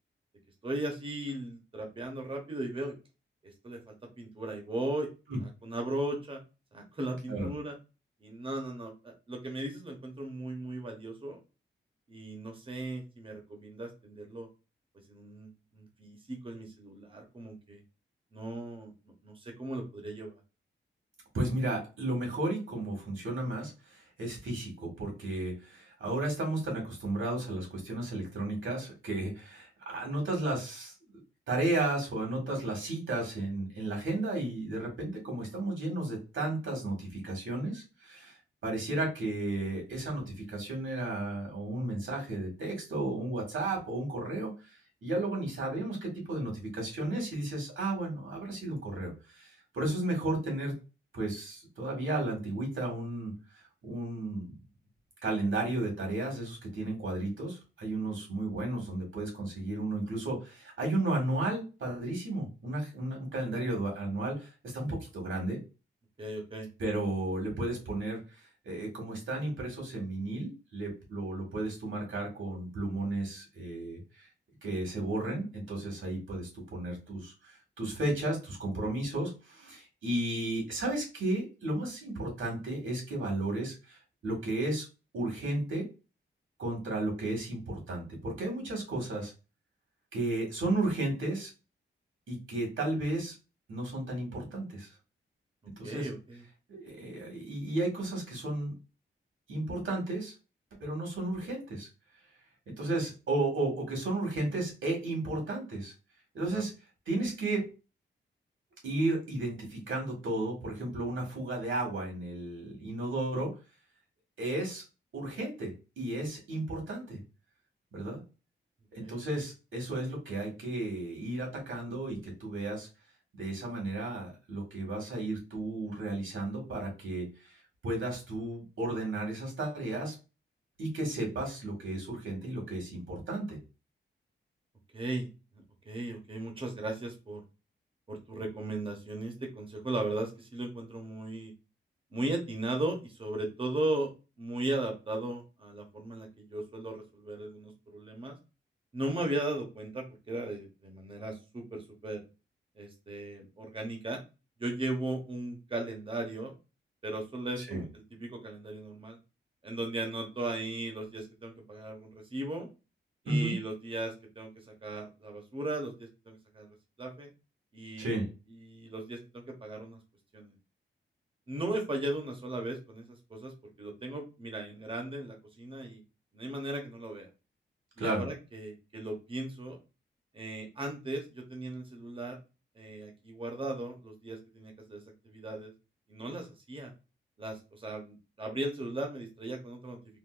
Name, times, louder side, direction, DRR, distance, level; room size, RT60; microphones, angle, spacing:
voice 1, 0.6-3.0 3.6-5.1 5.4-6.4 6.7-7.8 8.2-11.4 12.1-14.5 15.1-17.8 18.3-18.9 19.2-20.4 66.2-66.7 95.8-96.4 106.5-106.6 119.0-119.2 134.9-135.3 135.5-137.4 138.1-141.5 142.1-144.1 144.4-148.4 148.9-152.2 152.8-154.2 154.6-156.5 157.0-157.9 158.2-159.2 159.6-162.7 163.2-166.7 167.0-167.3 167.7-170.0 170.3-170.6 171.5-173.5 173.8-176.0 176.3-177.3 178.0-179.8 180.3-182.4 182.8-185.7 186.1-186.9 187.4-190.0, right 1 dB, 25° right, 2 dB, 0.8 m, -37 dB
voice 2, 21.3-31.2 31.5-50.7 51.1-54.5 55.2-65.6 66.8-74.3 74.6-84.8 85.1-85.9 86.6-89.3 90.1-91.5 92.3-93.3 93.7-94.9 95.8-96.1 96.7-98.7 99.5-100.3 100.8-101.9 102.7-105.9 106.3-106.7 107.1-107.7 108.8-113.6 114.4-114.8 115.1-117.2 117.9-118.2 118.9-122.9 123.3-130.1 130.8-133.6 157.7-157.8 163.3-163.6 168.0-168.3 178.0-178.3, right 2 dB, 90° right, -1 dB, 1.7 m, -33 dB
3.7 x 2.5 x 2.4 m, 0.30 s
wide cardioid pair, 155°, 20 cm